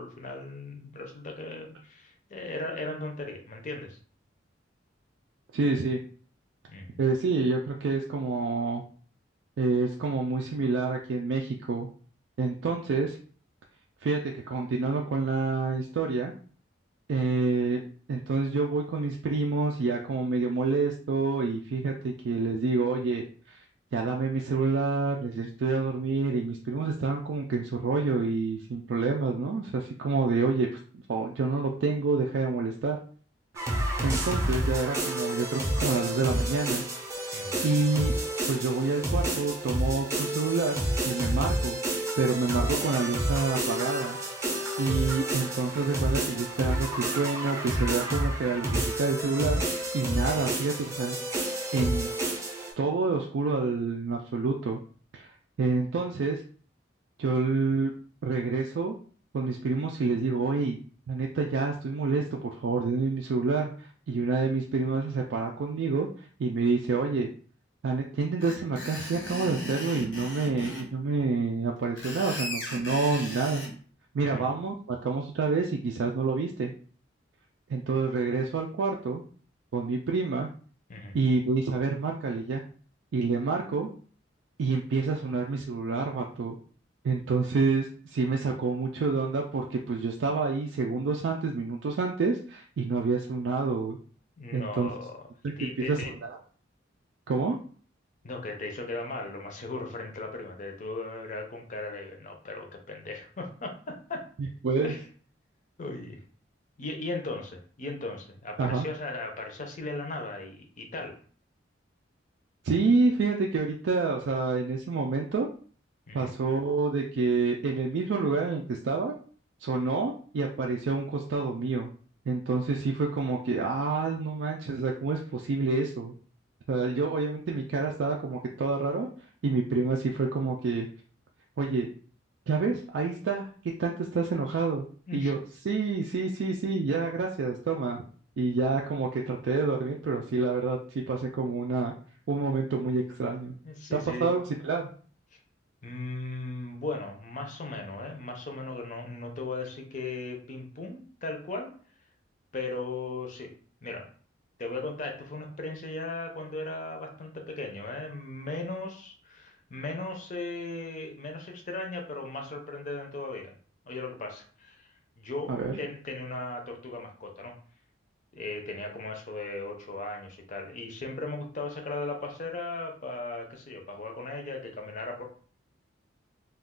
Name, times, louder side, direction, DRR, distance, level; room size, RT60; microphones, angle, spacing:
voice 1, 0.0-4.0 6.7-7.0 37.3-37.6 50.2-50.4 74.2-74.5 80.9-81.2 94.4-95.2 95.6-96.2 98.2-104.2 104.8-105.0 105.8-106.2 106.8-111.2 116.1-116.4 135.1-135.3 143.6-144.3 145.8-151.7 152.5-153.5 153.8-154.1 154.6-163.5 163.9-164.9 165.2-167.5 168.3-175.2, left 2 dB, 40° left, 3 dB, 0.6 m, -37 dB
voice 2, 5.5-6.0 7.0-8.8 9.6-11.9 12.4-13.2 14.0-16.3 17.1-17.8 18.1-23.6 23.9-30.7 30.9-33.0 34.0-36.8 37.6-38.1 38.5-40.8 41.0-41.8 42.2-44.2 44.8-51.2 51.7-52.1 52.8-54.8 55.1-55.3 55.6-56.4 57.2-57.9 58.2-58.9 59.3-60.8 61.1-66.1 66.4-67.3 67.8-73.6 74.1-76.7 77.7-79.2 79.7-80.5 81.1-82.6 83.1-83.9 84.6-86.5 87.0-94.0 94.5-94.9 95.6-96.4 97.3-97.6 104.4-104.9 108.6-108.9 112.6-115.5 116.1-119.1 119.6-121.9 122.3-126.1 126.7-129.1 129.4-130.9 131.6-131.9 132.5-133.5 133.8-134.8 135.1-135.4 135.7-138.0 138.4-141.9 142.3-143.5 143.9-144.8 165.5-165.8, right 4 dB, 70° right, 0 dB, 0.4 m, -28 dB
sound 1, 33.5-52.7, right 1 dB, 15° right, 0.6 m, -30 dB
Screech, 68.4-70.9 71.8-73.7, left 1 dB, 85° left, 1.1 m, -37 dB
2.4 x 2.3 x 3.6 m, 0.43 s
head